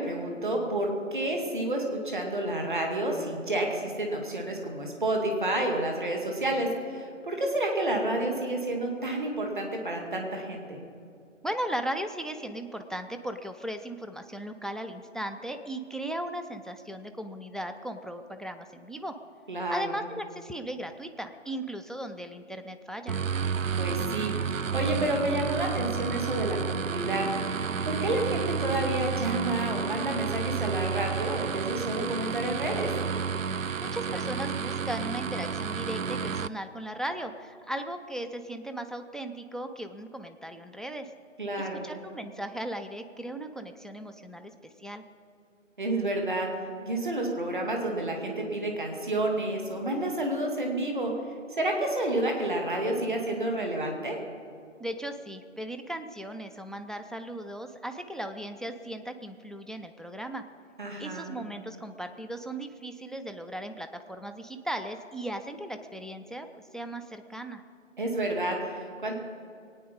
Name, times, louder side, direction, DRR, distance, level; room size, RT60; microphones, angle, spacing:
voice 1, 0.0-10.8 19.5-19.9 23.8-27.3 27.8-32.9 41.4-41.8 45.8-46.5 46.9-51.1 51.6-54.2 60.8-61.3 68.0-69.1, right 1 dB, 40° right, 2 dB, 2.2 m, -30 dB
voice 2, 11.4-19.2 19.7-23.2 33.5-41.1 41.6-45.0 54.8-60.4 61.0-66.5 66.7-67.6, right 1 dB, ahead, 7 dB, 0.4 m, -37 dB
sound 1, 23.1-36.5, right 6 dB, 75° right, 0.6 m, -31 dB
23.0 x 9.4 x 5.3 m, 2.5 s
figure-of-eight pair, 175°, 39 cm